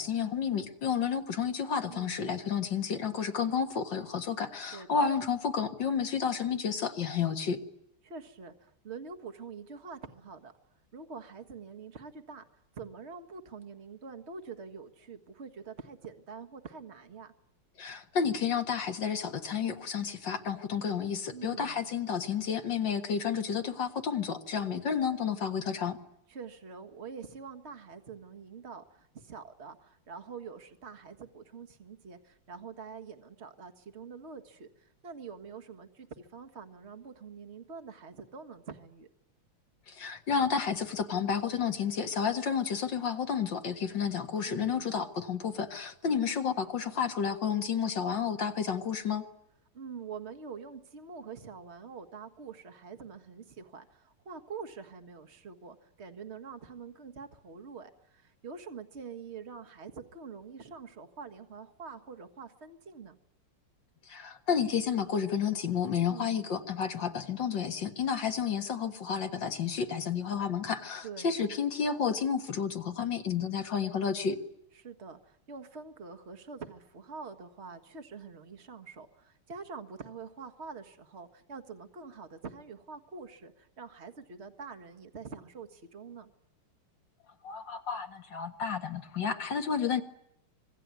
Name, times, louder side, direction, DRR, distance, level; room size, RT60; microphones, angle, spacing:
voice 1, 0.0-7.6 17.8-26.0 39.9-49.3 64.1-74.4 87.4-90.0, left 7 dB, 60° left, 6 dB, 2.4 m, -31 dB
voice 2, 1.9-2.4 4.7-5.0 8.0-10.5 10.9-12.4 12.7-17.3 21.3-21.9 26.3-39.1 44.4-45.1 46.0-46.2 49.7-63.2 66.1-66.7 71.0-71.3 74.7-86.3, right 5 dB, 35° right, 8 dB, 1.7 m, -45 dB
26.0 x 22.5 x 9.6 m, 0.76 s
omnidirectional pair, 2.3 m